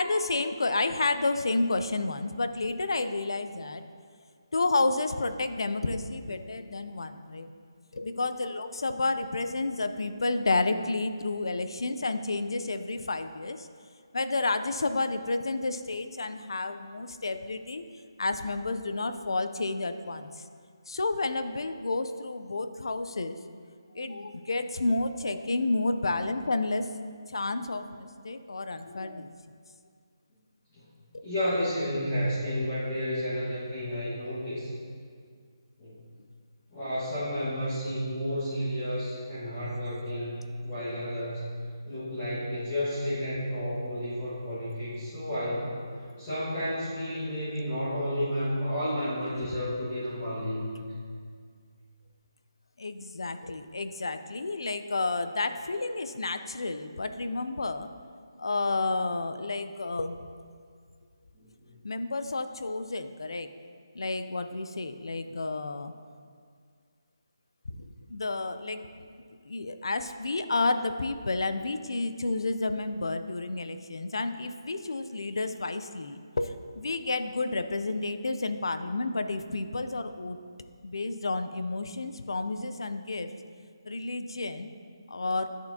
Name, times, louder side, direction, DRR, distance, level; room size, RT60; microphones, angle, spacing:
voice 1, 0.0-3.8 4.5-7.5 7.9-13.7 14.1-17.8 18.2-20.4 20.9-23.4 23.9-26.9 27.3-29.3 44.4-44.6 45.9-46.0 49.4-49.5 52.8-57.9 58.4-60.2 61.8-63.5 63.9-65.9 67.7-68.8 69.4-80.4 80.8-83.3 83.9-84.7 85.1-85.5, left 3 dB, 75° left, 9 dB, 0.5 m, -30 dB
voice 2, 31.2-34.7 35.8-36.0 36.7-41.5 41.8-45.7 46.2-50.8 61.3-61.7, equal, 15° left, -15 dB, 1.5 m, -31 dB
12.0 x 4.4 x 2.8 m, 2.1 s
hypercardioid pair, 175°, 2 cm